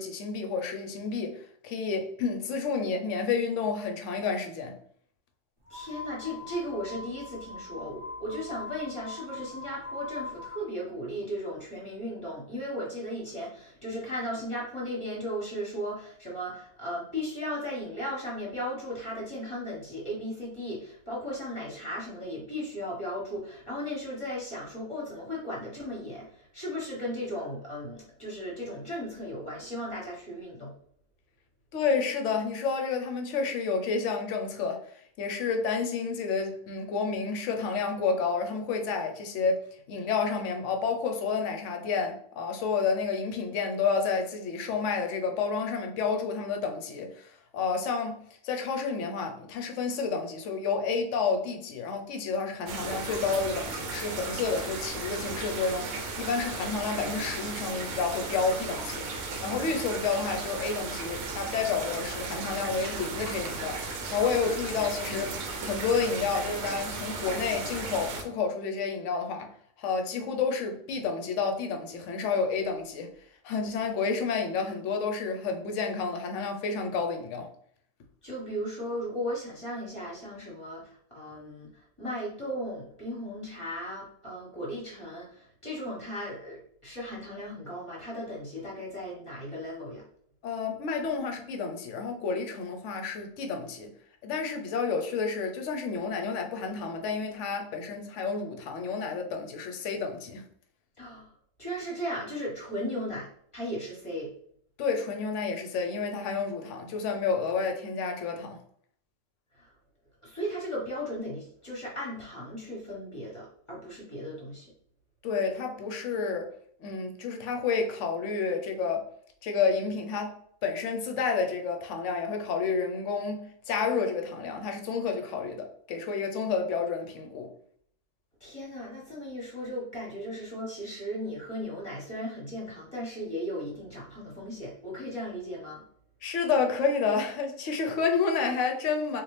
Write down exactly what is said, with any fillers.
几新币或者十几新币，可以资助你免费运动很长一段时间。天哪，这这个我是第一次听说，我就想问一下，是不是新加坡政府特别鼓励这种全民运动？因为我记得以前就是看到新加坡那边就是说什么呃，必须要在饮料上面标注它的健康等级 A B C D， 包括像奶茶什么的也必须要标注。然后那时候在想说，哦，怎么会管得这么严？是不是跟这种嗯，就是这种政策有关？希望大家去运动。对，是的，你说到这个，他们确实有这项政策，也是担心自己的嗯国民摄糖量过高，然后他们会在这些饮料上面，啊，包括所有的奶茶店啊，所有的那个饮品店都要在自己售卖的这个包装上面标注他们的等级。呃，像在超市里面的话，它是分四个等级，所以由 A 到 D 级，然后 D 级的话是含糖量最高的一个等级，是红色的，就是起一个警示作用，一般是含糖量百分之十以上的饮料会标 D 等级。然后绿色的标的话就是 A 等级，它代表的是含糖量为零的这一饮料。然后我也有注意到，其实很多的饮料，一般从国内进口、出口出去这些饮料的话，呃，几乎都是 B 等级到 D 等级，很少有 A 等级。就相当于国内售卖饮料很多都是很不健康的，含糖量非常高的饮料。就比如说，如果我想象一下，像什么嗯脉动、冰红茶、呃果粒橙这种，它呃是含糖量很高吗？它的等级大概在哪一个 level 呀？呃，脉动的话是 B 等级，然后果粒橙的话是 D 等级。但是比较有趣的是，就算是牛奶，牛奶不含糖嘛，但因为它本身含有乳糖，牛奶的等级是 C 等级。居然是这样，就是纯牛奶它也是 C。对，纯牛奶也是 C，因为它含有乳糖，就算没有额外的添加蔗糖。所以它这个标准等级就是按糖去分别的，而不是别的东西。对，它不是，嗯，就是它会考虑这个这个饮品它本身自带的这个糖量，也会考虑人工加入的这个糖量，它是综合去考虑的，给出一个综合的标准的评估。天呐，那这么一说，就感觉就是说，其实你喝牛奶虽然很健康，但是也有一定长胖的风险。我可以这样理解吗？是的，可以的。其实喝牛奶还真蛮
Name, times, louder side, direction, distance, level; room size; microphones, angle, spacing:
voice 1, 0.0-1.4 1.6-4.7 31.7-34.8 35.2-39.6 39.9-63.8 64.1-65.4 65.6-69.5 69.8-73.1 73.4-77.5 90.4-93.9 94.2-100.4 104.8-108.6 115.2-116.5 116.8-119.1 119.4-120.3 120.6-127.5 136.2-139.2, left 5 dB, 65° left, 0.9 m, -30 dB
sound 1, 5.6-10.6, left 3 dB, 30° right, 0.7 m, -41 dB
voice 2, 5.7-30.7 78.2-81.7 82.0-90.0 101.0-101.3 101.6-103.3 103.5-104.3 109.5-109.7 110.2-114.7 128.4-135.8, equal, 20° left, 1.3 m, -36 dB
sound 2, 52.7-68.2, right 3 dB, 65° right, 0.9 m, -35 dB
4.1 x 2.5 x 3.2 m
omnidirectional pair, 1.5 m